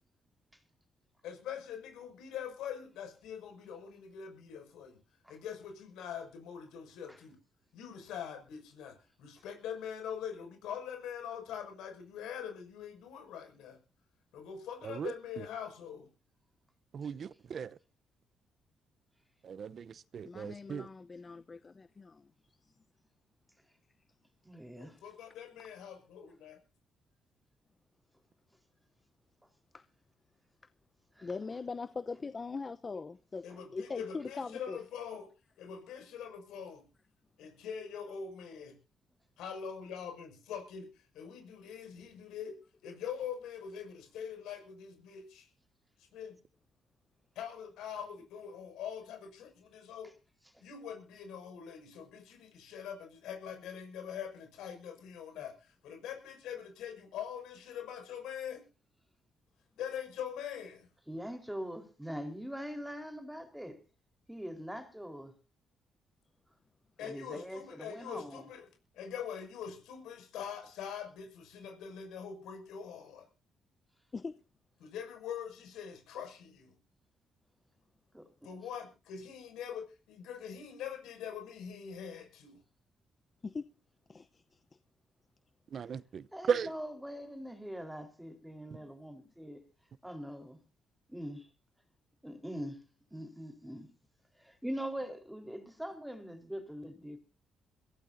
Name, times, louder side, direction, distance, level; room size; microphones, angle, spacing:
voice 1, 1.2-5.0 5.3-7.4 7.7-13.8 14.3-16.1 24.8-26.6 33.4-35.3 35.6-36.8 37.4-38.8 39.4-40.9 41.1-42.5 42.8-45.5 46.1-46.4 47.4-50.1 50.6-58.6 59.8-60.9 67.0-68.7 68.9-73.3 74.8-76.7 78.4-82.6, left 8 dB, 85° left, 6.1 m, -43 dB
voice 2, 16.9-17.7 19.4-20.9 85.7-86.7, right 7 dB, 55° right, 0.7 m, -36 dB
voice 3, 20.2-22.3 29.7-29.9 31.2-34.8 74.1-74.4 83.4-83.6 84.1-84.4, left 4 dB, 30° left, 0.8 m, -41 dB
voice 4, 24.4-25.0 31.2-31.6 33.5-33.6 61.1-63.8 64.3-65.3 67.0-68.4 78.1-78.5 86.3-89.6 90.0-90.6 91.1-91.5 92.2-92.8 93.1-93.9 94.4-97.2, equal, 5° right, 4.2 m, -42 dB
22.5 x 16.0 x 2.7 m
cardioid pair, 90°, 0 cm